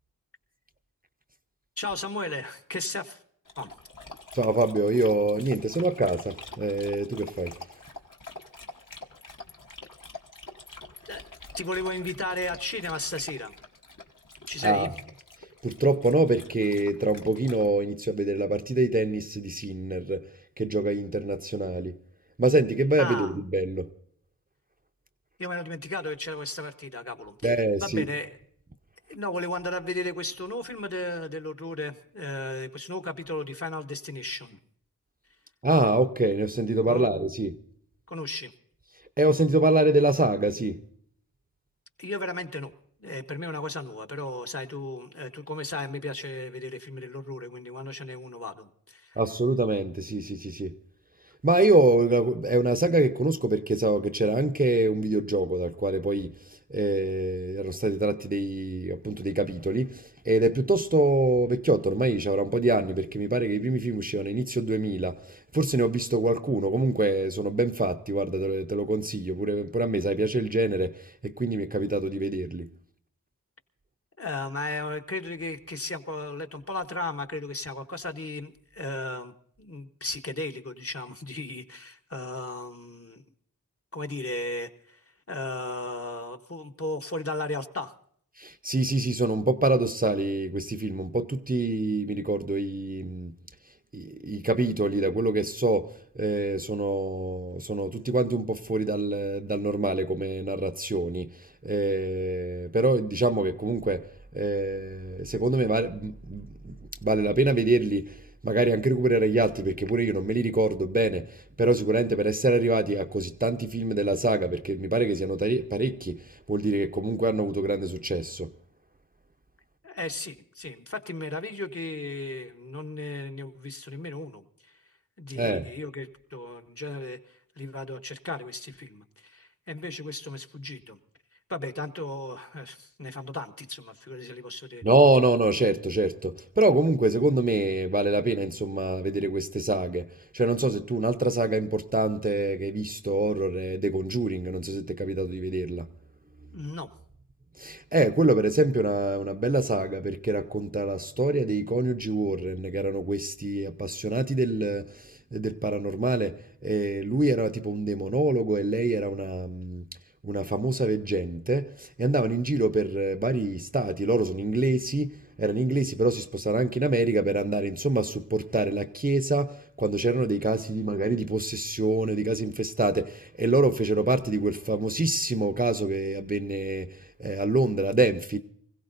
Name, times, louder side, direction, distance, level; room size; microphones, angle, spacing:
voice 1, 1.8-3.2 3.6-3.7 11.1-11.2 11.6-13.5 14.5-14.9 23.0-23.3 25.4-27.5 27.8-28.4 29.1-34.6 36.9-37.1 38.1-38.5 42.0-42.7 43.0-49.2 74.2-83.2 83.9-85.0 85.3-87.9 119.8-124.4 125.2-131.0 131.5-134.8 146.5-146.9, left 2 dB, 40° left, 0.9 m, -35 dB
Dog, 3.5-17.7, left 2 dB, 60° left, 1.3 m, -45 dB
voice 2, 4.3-7.6 14.6-14.9 15.6-20.3 20.6-22.0 22.4-23.9 27.4-28.1 35.6-37.6 39.2-40.8 49.2-50.7 51.4-56.3 56.7-72.7 88.4-93.3 93.9-101.3 101.6-104.0 104.3-106.8 107.0-108.1 108.4-116.2 116.5-118.5 125.4-125.7 134.8-140.1 140.3-145.9 147.6-159.9 160.2-165.1 165.4-176.9 177.2-178.4, right 2 dB, 25° right, 0.6 m, -25 dB
25.0 x 16.0 x 2.6 m
wide cardioid pair, 60°, 36 cm